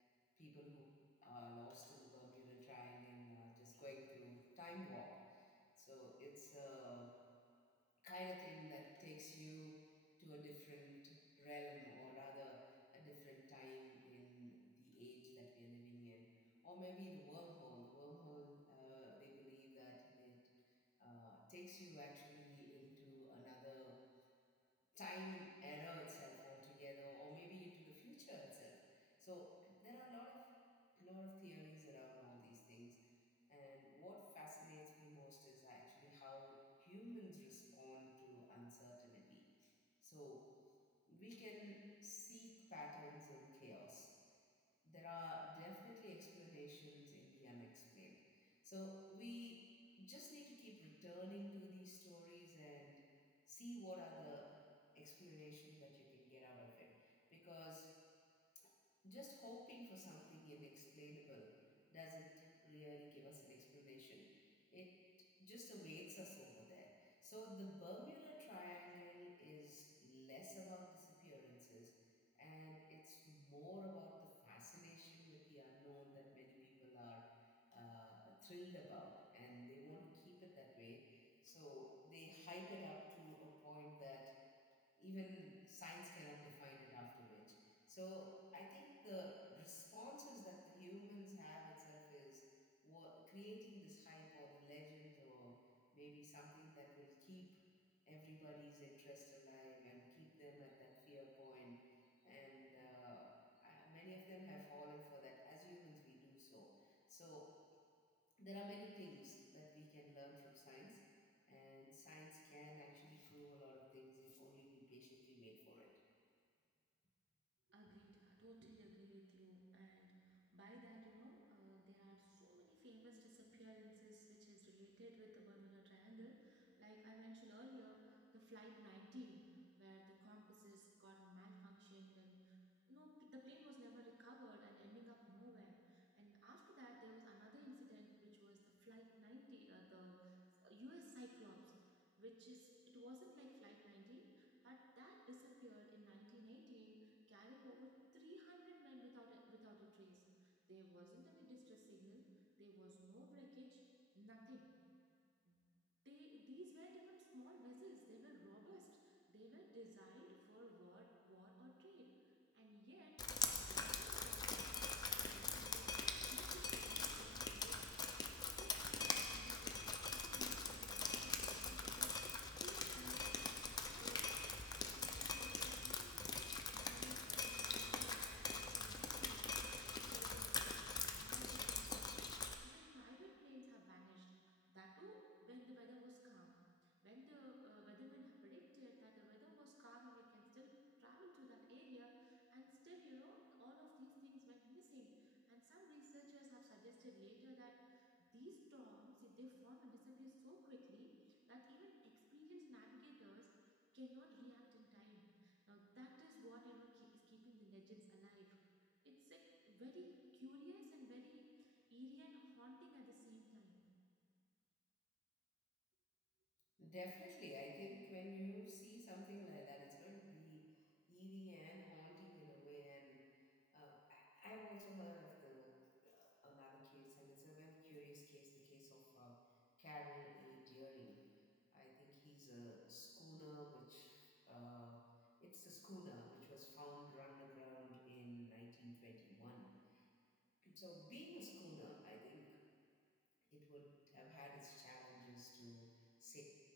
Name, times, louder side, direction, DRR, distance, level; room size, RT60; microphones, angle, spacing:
voice 1, 0.4-0.9 1.2-7.1 8.0-9.8 10.2-16.3 16.6-20.4 21.0-24.0 24.9-30.4 31.0-33.0 33.5-39.7 40.0-40.4 41.1-44.1 44.8-49.6 50.0-53.0 53.5-54.6 54.9-57.9 58.6-58.7 59.0-61.5 61.9-64.9 65.4-71.9 72.3-84.3 85.0-92.4 92.8-95.5 95.9-97.5 98.1-101.8 102.2-103.4 103.6-107.5 108.4-111.0 111.5-115.9 216.8-223.2 223.7-225.7 226.0-229.4 229.8-231.2 231.7-235.0 235.4-240.1 240.6-242.6 243.5-246.4, left 1 dB, 40° left, -2 dB, 2.0 m, -57 dB
voice 2, 117.7-132.6 132.9-141.7 142.2-153.8 154.1-154.7 155.4-155.6 156.1-163.2 163.6-167.9 168.4-179.6 179.9-182.1 182.6-203.5 203.9-208.6 209.0-213.8, equal, 65° right, -2 dB, 1.9 m, -60 dB
Drip, 163.2-182.5, left 4 dB, 20° left, 0.6 m, -44 dB
17.0 x 10.0 x 3.7 m, 2.2 s
head